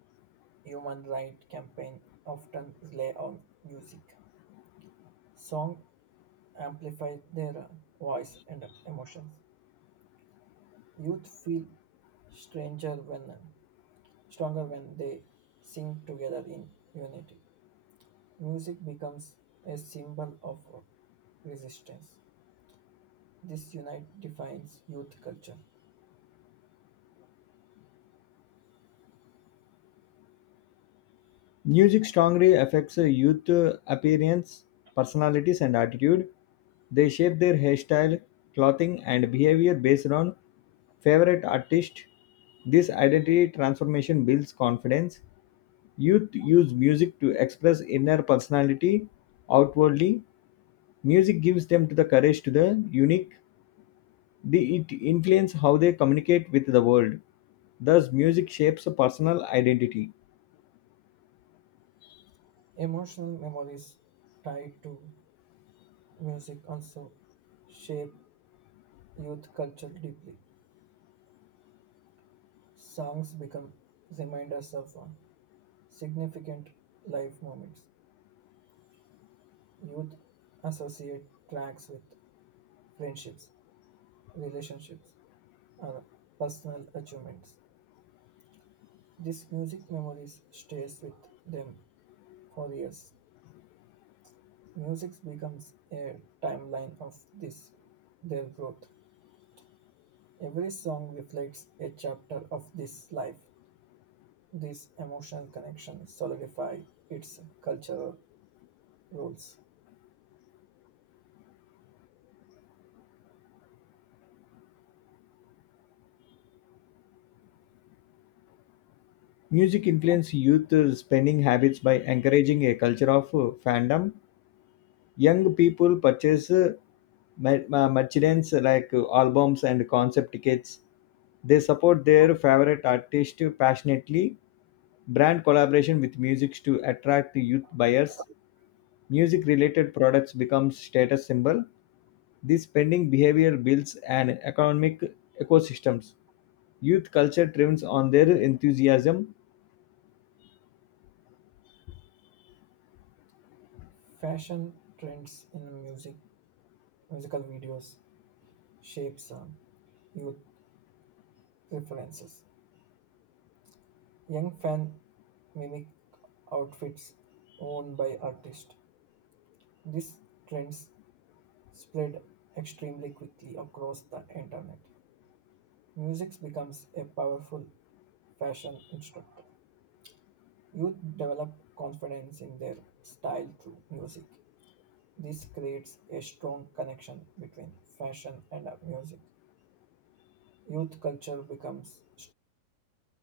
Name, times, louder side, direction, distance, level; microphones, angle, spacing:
voice 1, 0.6-2.0 2.2-4.0 5.4-5.8 6.5-9.4 11.0-11.7 12.3-13.5 14.3-15.2 15.6-17.4 18.4-19.3 19.6-20.8 21.4-22.1 23.4-25.6 62.8-63.9 64.4-65.1 66.2-67.1 67.7-68.2 69.2-70.4 72.8-73.7 74.1-75.2 75.9-76.7 77.0-77.8 79.8-80.2 80.6-82.0 83.0-83.5 84.3-85.0 85.8-86.0 86.4-87.5 89.2-91.8 92.5-93.1 94.7-97.7 98.2-98.8 100.4-103.4 104.5-108.2 109.1-109.6 120.1-120.2 138.1-138.2 154.2-156.2 157.1-158.0 158.8-159.6 160.1-160.4 161.7-162.4 164.3-165.0 165.5-165.9 166.5-167.1 167.6-168.7 169.8-170.2 170.5-170.9 171.7-172.3 172.5-174.8 176.0-177.7 178.4-179.5 180.0-180.1 180.7-184.3 185.2-189.2 190.7-192.3, right 7 dB, 65° right, 1.3 m, -38 dB
voice 2, 31.7-34.6 35.0-36.3 36.9-38.2 38.6-40.3 41.1-42.1 42.7-45.2 46.0-49.1 49.5-50.2 51.0-53.3 54.4-57.2 57.8-60.1 119.5-124.1 125.2-126.8 127.4-130.8 131.4-134.4 135.1-138.2 139.1-141.7 142.4-146.1 146.8-149.3, left 16 dB, 80° left, 2.1 m, -23 dB
omnidirectional pair, 4.4 m